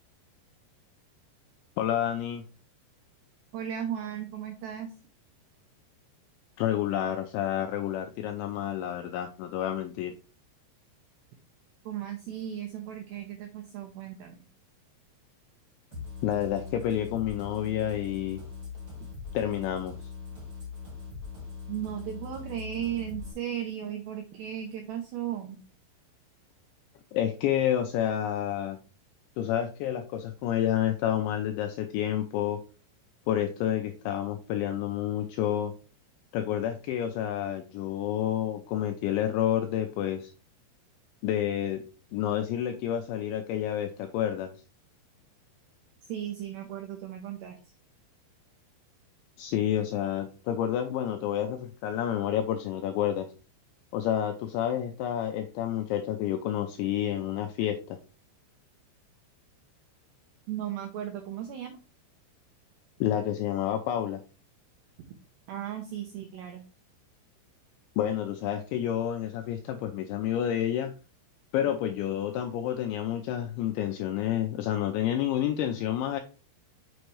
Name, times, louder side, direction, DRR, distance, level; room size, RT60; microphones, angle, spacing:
voice 1, 1.8-2.4 6.6-10.2 16.2-18.4 19.3-20.0 27.1-28.8 29.4-32.6 33.3-35.7 36.3-40.3 41.2-41.9 42.1-44.6 49.4-53.3 53.9-58.0 63.0-64.2 68.0-70.9 71.5-76.2, left 10 dB, 85° left, 6 dB, 2.6 m, -29 dB
voice 2, 3.5-4.9 11.9-14.4 21.7-25.6 46.0-47.6 60.5-61.8 65.5-66.6, right 10 dB, 85° right, 4 dB, 2.4 m, -36 dB
sound 1, 15.9-23.3, left 5 dB, 30° right, 4.0 m, -41 dB
7.0 x 6.5 x 3.2 m, 0.34 s
omnidirectional pair, 5.9 m